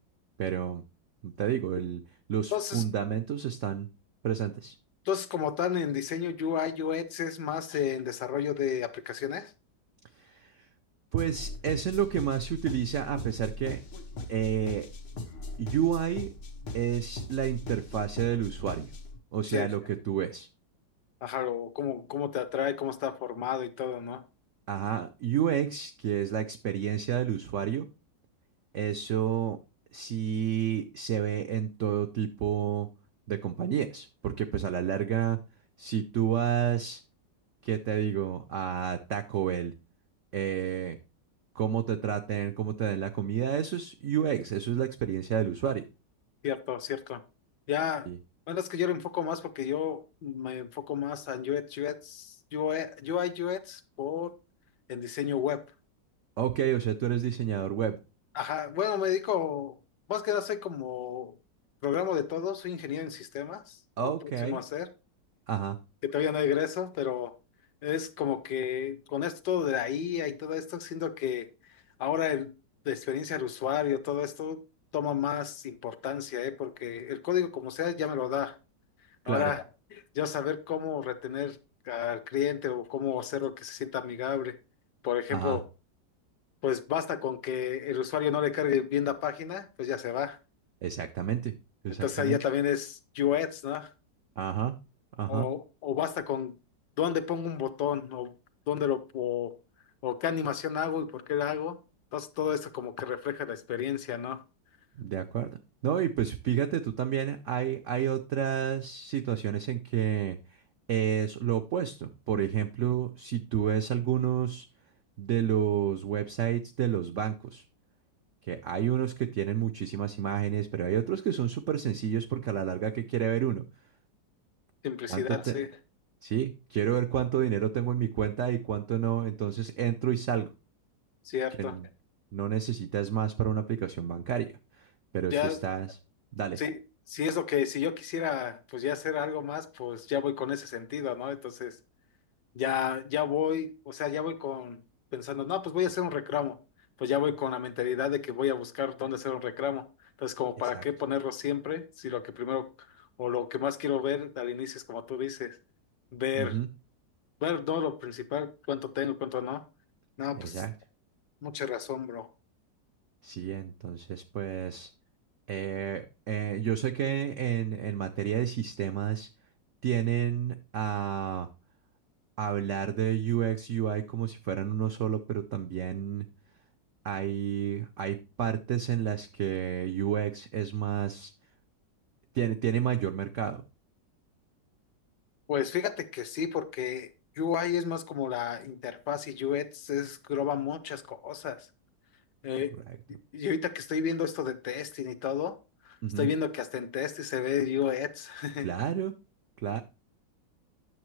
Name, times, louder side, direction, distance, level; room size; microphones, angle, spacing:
voice 1, 0.4-0.8 1.2-2.0 2.3-3.9 4.2-4.7 10.2-10.5 11.1-13.8 14.3-14.9 15.6-16.3 16.7-18.9 19.3-20.5 24.7-27.9 28.7-29.6 29.9-32.9 33.3-35.4 35.8-37.0 37.6-39.7 40.3-41.0 41.6-45.8 48.1-48.2 56.4-58.0 64.0-64.6 65.5-65.8 79.2-79.5 85.3-85.6 90.8-91.5 91.8-92.4 94.4-94.8 95.2-95.5 105.0-105.5 105.8-110.4 110.9-114.7 115.2-117.6 118.5-123.6 125.1-125.6 126.2-130.5 131.6-131.9 132.3-134.5 135.1-135.9 136.3-136.6 150.7-150.8 156.4-156.7 160.3-160.7 163.2-164.9 165.5-169.3 169.8-171.5 172.4-176.3 177.0-181.3 182.3-183.6 192.9-193.0 196.0-196.3 198.6-199.1 199.6-199.8, right 10 dB, 80° right, 0.6 m, -30 dB
voice 2, 2.5-2.8 5.1-9.5 19.5-19.7 21.2-24.2 46.4-47.2 47.7-48.1 48.5-54.3 54.9-55.6 58.3-59.8 60.1-61.3 61.8-64.9 66.0-67.3 67.8-71.5 72.0-72.5 72.8-74.6 74.9-78.5 79.3-79.6 79.9-81.6 81.9-84.5 85.0-85.6 86.6-90.4 92.0-93.9 95.3-96.6 97.0-98.3 98.7-99.5 100.0-101.8 102.1-104.4 124.8-125.7 131.3-131.7 135.3-135.6 136.6-136.8 137.1-141.7 142.5-144.8 145.1-146.6 147.0-149.9 150.2-152.7 153.2-155.5 156.1-156.6 157.4-159.6 160.2-160.6 161.4-162.3 185.5-187.1 187.4-191.6 192.4-192.7 193.3-195.5 195.9-198.7, left 9 dB, 70° left, 1.3 m, -31 dB
sound 1, 11.2-19.2, left 2 dB, 85° left, 1.9 m, -40 dB
9.5 x 6.7 x 3.1 m
omnidirectional pair, 2.0 m